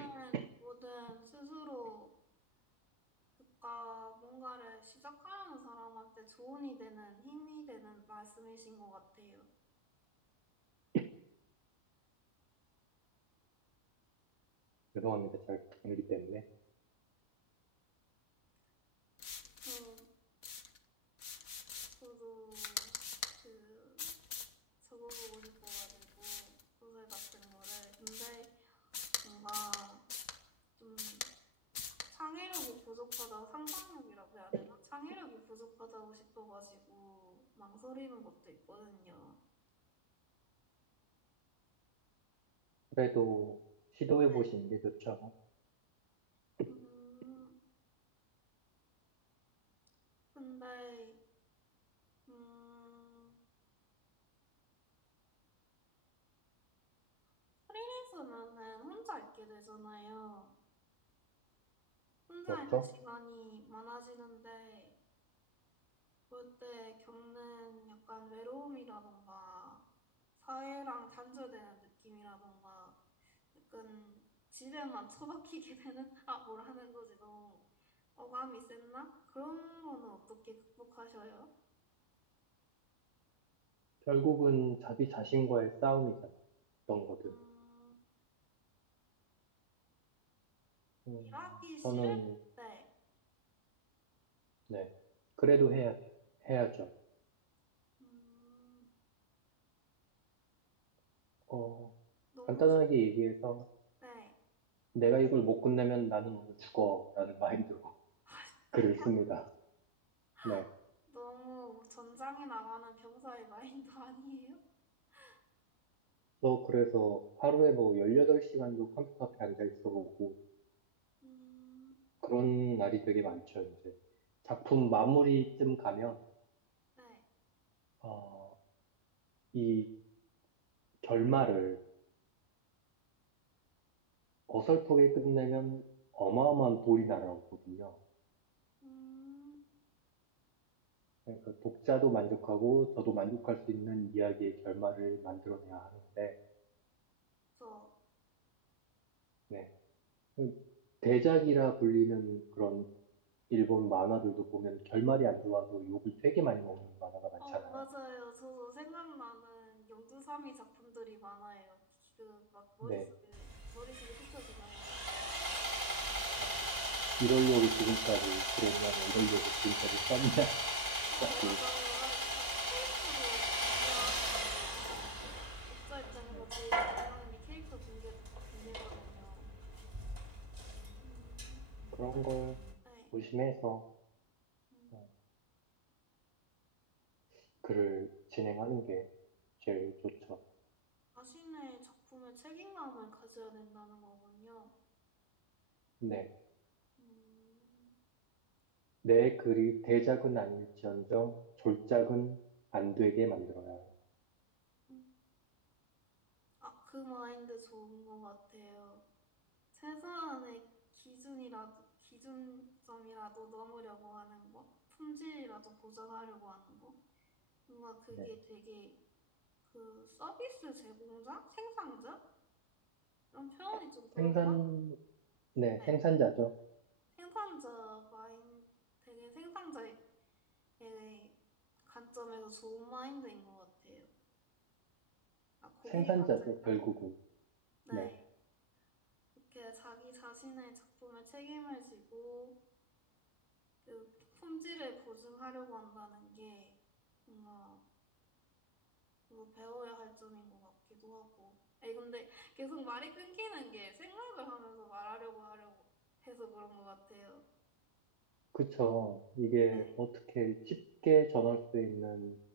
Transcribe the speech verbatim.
뭐든 스스로 그러니까 뭔가를 시작하려는 사람한테 조언이 되는 힘이 되는 말씀이신 것 같아요. 죄송합니다. 잘 알기 때문에. 저, 저도 그 적어보고 싶어가지고 소설 같은 거를. 근데 뭔가 좀 창의력이 부족하다, 상상력이라고 해야 되나? 창의력이 부족하다고 싶어가지고 망설이는 것도 있거든요. 그래도 시도해보시는 게 좋죠. 음, 근데 음, 프리랜서면은 혼자 있게 되잖아요. 혼자 있는 그렇죠? 시간이 많아지는데 그럴 때 겪는 약간 외로움이라던가 사회랑 단절되는 느낌이라던가 약간 집에만 처박히게 되는 아 뭘 하는 거지 너무 어감이 셌나? 그런 거는 어떻게 극복하셔요? 결국은 자기 자신과의 싸움이잖아. 어떤 거든. 음, 음, 일하기 싫을 저는, 때 네. 그래도 해야, 해야죠. 음, 어, 너무 시... 간단하게 얘기해서 네. 내가 이걸 못 끝내면 나는 오늘 죽어. 라는 마인드로 글을 씁니다. 네. 너무 전장에 나가는 병사의 마인드 아니에요? 저 그래서 하루에 뭐 열여덟 시간도 컴퓨터 앞에 앉아 있어보고 음, 그런 날이 되게 많죠, 이제. 작품 마무리쯤 가면, 네. 어, 이 결말을 어설프게 끝내면 어마어마한 돌이 날아오거든요. 음, 그러니까 독자도 만족하고 저도 만족할 수 있는 이야기의 결말을 만들어내야 하는데, 저, 네. 대작이라 불리는 그런 일본 만화들도 보면 결말이 안 좋아서 욕을 되게 많이 먹는 만화가 어, 많잖아요. 맞아요. 저도 생각나는 영주삼이 작품들이 많아요. 그, 막, 네. 머릿속에, 머릿속에 스쳐지나요? 이럴 욕을 지금까지 그랬냐, 뭐 이럴 욕을 지금까지 썼냐, 어, 자꾸. 맞아요. 아, 아, 케이크도 중요하고, 독자 입장에서 제일 중요한 게 캐릭터 붕괴, 붕괴거든요. 그런 걸 네. 조심해서 음, 어, 글을 진행하는 게 제일 좋죠. 자신의 작품에 책임감을 가져야 된다는 거군요. 네. 음, 내 글이 대작은 아닐지언정 졸작은 안 되게 만들어야 해요. 음. 아, 그 마인드 좋은 것 같아요. 최소한의 기준이라도, 기준점이라도 넘으려고 하는 거, 품질이라도 보장하려고 하는 거. 뭔가 네. 그게 되게 그 서비스 제공자? 생산자? 이런 표현이 좀 그런가? 생산, 네, 네. 생산자죠. 생산자 마인, 되게 생산자의 관점에서 좋은 마인드인 것 같아요. 아, 고객 생산자죠, 관점. 결국은. 네. 네. 이렇게 자기 자신의 작품에 책임을 지고 그 품질을 보증하려고 한다는 게 뭔가 그거 배워야 할 점인 것 같기도 하고. 아니 근데 계속 말이 끊기는 게 생각을 하면서 말하려고 하려고 해서 그런 것 같아요. 그쵸. 이게 네. 어떻게 쉽게 전할 수 있는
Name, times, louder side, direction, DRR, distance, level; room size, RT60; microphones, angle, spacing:
voice 1, 0.0-2.1 3.6-9.5 15.0-15.1 19.6-20.0 21.9-23.0 23.3-24.1 24.8-28.9 29.2-30.0 30.8-31.2 32.1-39.4 44.3-44.4 46.7-47.5 50.3-51.2 52.3-53.4 57.7-60.5 62.3-64.9 66.3-69.8 70.4-72.9 73.2-73.4 73.7-74.2 74.5-81.5 87.2-88.0 91.2-92.2 92.6-92.9 98.0-98.9 102.3-102.7 104.0-104.3 108.3-109.1 110.4-110.7 111.1-114.6 115.1-115.4 121.2-122.0 126.9-127.2 138.8-139.6 147.6-147.9 157.4-163.4 163.7-165.4 171.1-174.9 175.7-179.5 181.0-181.6 181.9-182.2 182.8-183.1 184.7-185.0 191.1-194.7 197.0-197.9 204.9-205.1 206.6-209.0 209.7-210.6 210.9-211.7 212.0-214.7 215.0-216.9 217.7-218.9 219.7-222.2 223.3-224.6 225.8-225.9 227.2-228.7 229.0-230.0 230.8-231.3 231.8-234.1 235.6-236.3 236.6-236.7 237.9-238.2 239.5-242.5 243.9-244.1 244.3-246.7 247.3-247.8 249.3-251.5 251.8-255.8 256.2-257.4 259.7-259.9, right 1 dB, ahead, 5 dB, 4.2 m, -51 dB
voice 2, 14.9-15.6 15.8-16.4 34.5-34.6 43.0-43.6 43.9-45.3 62.5-62.8 84.1-86.1 86.9-87.3 91.1-91.3 91.8-92.3 94.7-94.9 95.4-96.0 96.4-96.9 101.5-101.9 102.5-103.6 104.9-107.9 108.7-109.4 110.5-110.6 116.4-120.3 122.2-123.9 124.4-126.2 128.0-128.5 129.5-129.9 131.0-131.8 134.5-135.8 136.1-137.4 137.7-138.0 141.3-145.9 146.2-146.3 149.5-149.7 150.4-150.5 151.0-152.8 153.5-157.7 162.8-163.0 166.4-166.5 167.2-170.5 171.2-171.6 182.0-182.6 183.1-183.8 184.9-185.1 187.6-189.1 189.7-190.4 196.0-196.3 199.0-202.4 202.7-203.8 218.2-218.3 224.2-224.9 225.6-226.5 235.9-237.1 237.9-238.1 258.5-262.4, right 7 dB, 65° right, 9 dB, 1.3 m, -32 dB
sound 1, 19.2-20.0 20.4-20.8 21.2-22.1 22.5-23.3 24.0-24.5 25.1-26.6 27.1-28.4 28.9-29.2 29.5-29.8 30.1-30.4 31.0-31.3 31.7-32.1 32.5-32.8 33.1-33.3 33.7-33.9, left 6 dB, 80° left, 1.8 m, -44 dB
Sawing, 163.3-182.7, equal, 30° right, 3.1 m, -38 dB
27.0 x 11.0 x 9.5 m, 0.82 s
omnidirectional pair, 1.4 m